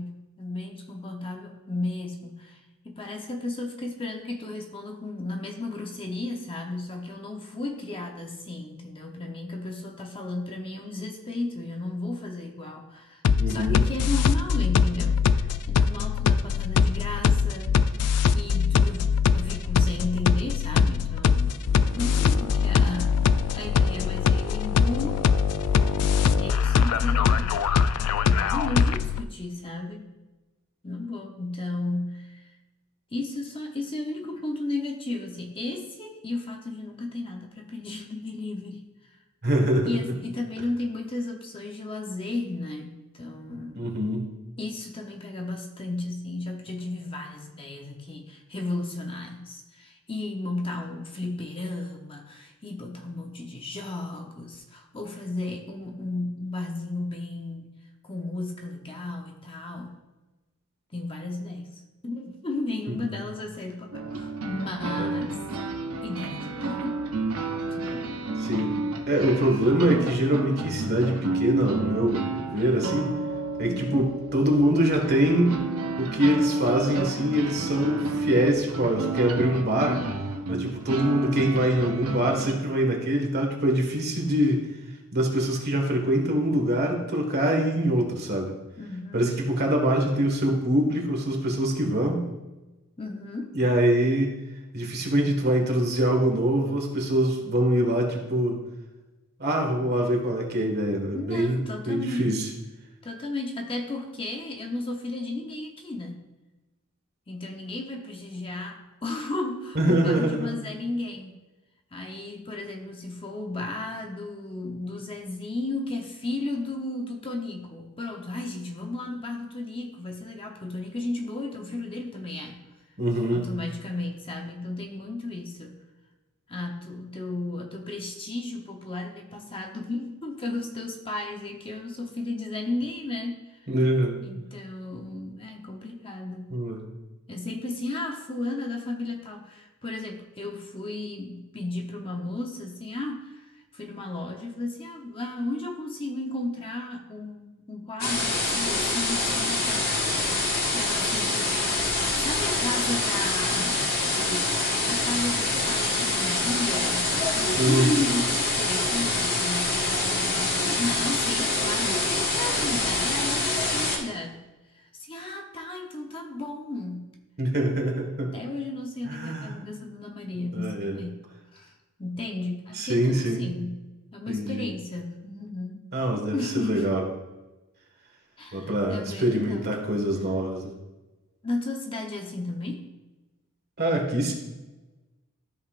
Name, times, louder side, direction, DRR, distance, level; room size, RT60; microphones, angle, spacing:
voice 1, 0.0-18.0 18.3-21.6 21.9-23.2 23.5-25.2 26.4-27.6 28.2-30.1 30.8-32.4 33.1-39.2 39.8-43.8 44.6-57.8 58.0-60.0 60.9-65.4 66.0-67.0 67.7-68.1 73.6-74.1 88.8-89.3 93.0-93.6 101.1-102.5 103.0-106.3 107.3-111.4 111.9-122.7 123.3-125.8 126.5-133.7 134.2-136.6 137.3-149.9 150.7-153.8 154.2-158.3 158.6-164.5 164.7-167.1 168.3-171.7 172.0-175.8 176.3-176.9 178.4-179.7 181.4-182.9, left 2 dB, 25° left, 2 dB, 0.8 m, -34 dB
sound 1, 13.2-29.2, left 6 dB, 80° left, 0.3 m, -22 dB
voice 2, 13.4-13.8 39.4-40.1 43.7-44.3 62.9-63.2 65.0-65.1 68.4-68.8 69.1-73.1 73.6-75.6 76.0-80.0 80.5-84.6 85.1-88.5 89.1-92.3 93.5-94.3 94.7-98.6 99.4-101.6 101.9-102.4 109.7-110.7 123.0-123.5 133.7-134.1 136.5-136.8 157.6-158.0 167.4-168.3 169.1-169.7 170.5-171.0 172.8-173.5 174.3-174.6 175.9-177.0 178.5-180.7 183.8-184.3, right 1 dB, 45° right, 1 dB, 1.6 m, -24 dB
sound 2, 63.9-82.5, right 3 dB, 70° right, 0.8 m, -31 dB
sound 3, 148.0-164.0, left 2 dB, 45° left, 1.5 m, -25 dB
14.0 x 5.5 x 2.5 m, 1.1 s
head